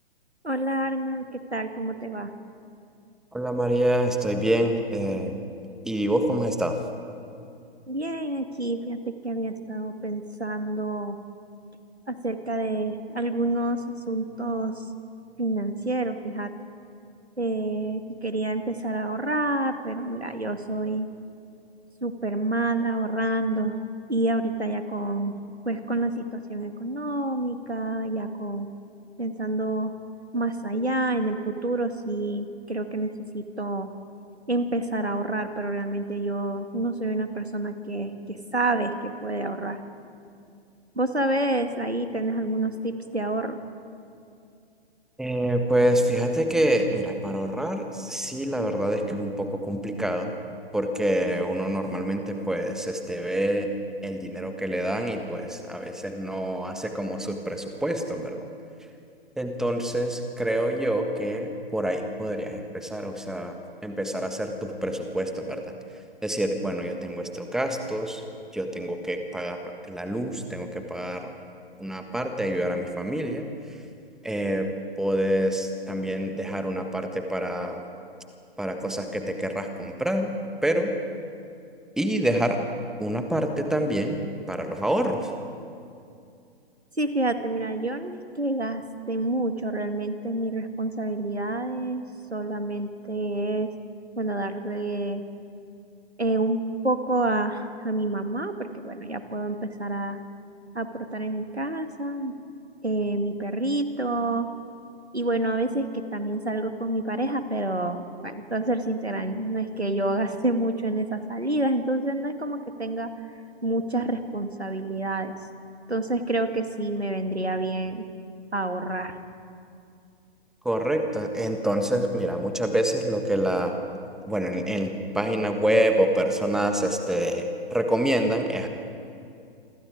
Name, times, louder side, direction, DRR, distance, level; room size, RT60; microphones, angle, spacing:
voice 1, 0.4-2.3 7.9-11.2 12.1-14.9 15.4-16.5 17.4-21.1 22.0-23.8 24.1-25.4 25.6-28.7 29.2-29.9 30.3-33.9 34.5-39.8 41.0-43.6 87.0-92.0 92.3-93.8 94.2-95.3 96.2-100.2 100.7-102.4 102.8-104.5 105.1-113.1 113.6-115.3 115.9-118.0 118.5-119.2, right 2 dB, 90° right, 7 dB, 2.1 m, -28 dB
voice 2, 3.3-5.4 5.8-6.8 45.2-50.3 50.7-53.7 54.0-58.4 59.4-63.5 63.8-65.7 66.2-68.2 68.5-69.6 69.9-71.3 71.8-73.4 74.2-74.7 75.0-77.8 78.6-80.3 80.6-80.9 82.0-82.6 83.0-84.2 84.5-85.3 120.6-123.7 124.3-128.7, right 1 dB, ahead, 5 dB, 1.5 m, -26 dB
28.0 x 25.0 x 4.9 m, 2.5 s
figure-of-eight pair, 120°, 31 cm